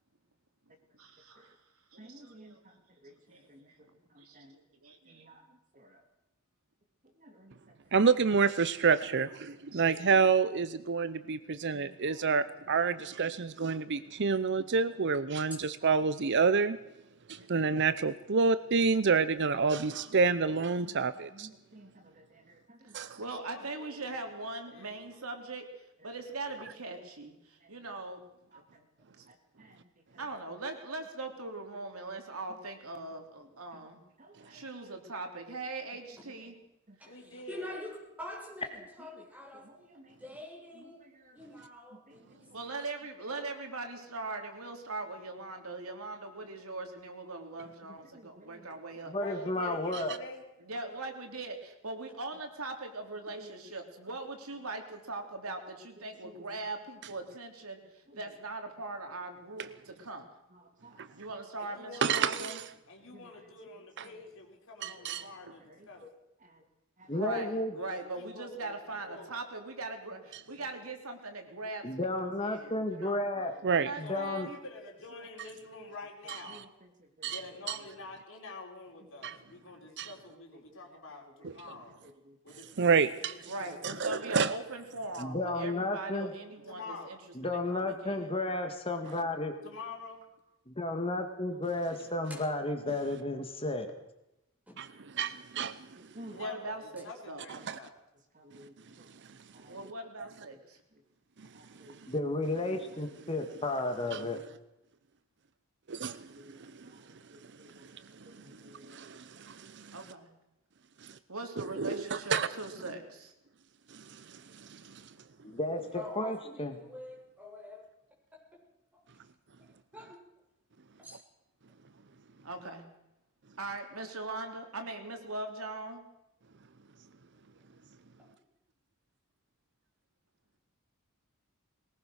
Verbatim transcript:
I'm looking more for structure. Like, how is it going to be presented? Is our, our discussions going to be cumulative, where one just follows the other in a natural flow of things, or are they gonna all be standalone topics? Well, I think we should have one main subject, but it's got to be catchy. You know, I don't know. Let Let's go through the room and let's all think of um choose a topic. Hey, H T. We You know, did. you could alternate the topic out of dating, you know, and this Well, let every let everybody start, and we'll start with Yolanda. Yolanda, what is yours, and then we'll go to Love Jones and go work our way up. What is like we my did with what? dating. Yeah, like we did. But we on the topic of relationships. What would you like to talk about that you think will grab people attention that's not a part of our group to come? You want to start, And you Miss want to do Yolanda? it, and you want to do it on the page that we coming on tomorrow to discuss it. Right, right. But we just gotta find a topic. We gotta gra- we gotta get something that grabs people's Don't nothing you know? grab. Right. Not Don't people that are joining this room right now that are normally not in our room with us. We're gonna discuss what we're gonna be talking about tomorrow. Right. Right. It's gonna be an open forum for don't everybody or nothing anyone that's interested don't in nothing coming in. grab somebody. Tomorrow? Don't nothing grab somebody better than sex. What about sex though? Well, what about sex? The relationship part of it. Okay. What's the relationship to sex? That's the question. Okay. All right, Miss Yolanda. I mean, Miss Love Jones.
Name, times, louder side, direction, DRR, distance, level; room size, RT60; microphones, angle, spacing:
voice 1, 1.0-1.5 1.9-2.6 3.3-3.4 3.7-3.8 4.2-5.3 9.7-10.0 22.8-25.6 26.0-28.2 30.2-34.0 34.5-36.6 42.5-49.1 49.6-49.7 50.6-57.8 58.1-60.2 61.2-62.6 67.1-73.2 73.8-74.6 83.5-88.3 89.0-89.2 96.3-97.4 99.7-100.8 109.9-110.3 111.3-113.3 122.4-122.8 123.6-126.0, right 2 dB, 90° right, 4 dB, 3.4 m, -41 dB
voice 2, 2.0-2.8 3.0-3.7 4.1-4.5 5.1-5.4 5.7-6.0 7.2-7.6 11.7-12.2 14.2-15.0 17.5-17.8 20.8-21.0 21.3-23.1 28.5-28.8 29.3-29.8 30.1-30.2 34.2-34.6 36.9-37.1 39.6-40.1 41.0-41.4 42.3-42.7 47.9-48.7 56.2-56.3 58.1-58.2 60.5-61.0 63.1-63.3 65.8-65.9 66.4-66.6 67.0-67.1 70.5-70.6 76.5-76.7 77.2-77.3 79.9-80.0 80.7-80.8 81.1-81.2 82.0-82.4 82.8-82.9 91.5-91.6 96.0-96.4 98.3-99.1 99.5-99.9 101.5-101.9 106.3-106.6 106.9-107.2 107.6-107.8 108.4-108.9, right 1 dB, 35° right, 5 dB, 2.7 m, -55 dB
voice 3, 7.9-16.8 17.3-21.5 22.9-23.2 61.0-61.1 62.0-62.4 64.8-65.2 73.6-73.9 76.3-76.4 77.2-77.4 77.7-77.8 79.2-79.3 80.0-80.1 81.4-81.5 82.8-83.5 83.8-84.5 94.8-94.9 95.2-95.8 97.6-97.8 104.1-104.2 105.9-106.3 106.6-106.7 108.9-110.0 111.0-111.1 111.6-112.5 113.9-115.0, right 5 dB, 55° right, 14 dB, 0.7 m, -28 dB
voice 4, 23.5-24.1 24.4-25.1 26.5-26.7 37.1-37.8 49.1-50.4 61.6-62.6 62.9-66.2 67.7-67.9 68.1-69.3 74.0-76.6 77.3-82.0 82.4-84.2 86.7-87.2 89.6-90.2 96.3-97.9, left 3 dB, 65° left, 2 dB, 4.4 m, -48 dB
voice 5, 37.0-39.7 40.2-41.0 41.3-42.8 43.3-43.5 92.3-92.5 101.7-102.1 108.7-108.8 114.9-115.0 115.4-115.5 115.9-117.8 118.9-119.0 119.6-120.2 121.0-121.2 127.6-127.7, left 1 dB, 5° right, -2 dB, 7.6 m, -46 dB
voice 6, 49.1-50.1 67.1-67.7 71.8-73.5 74.0-74.5 85.2-86.3 87.3-89.6 90.7-93.9 102.1-104.4 115.4-115.9 116.1-116.7, left 2 dB, 25° left, 6 dB, 1.8 m, -33 dB
21.5 x 19.5 x 6.5 m, 0.88 s
head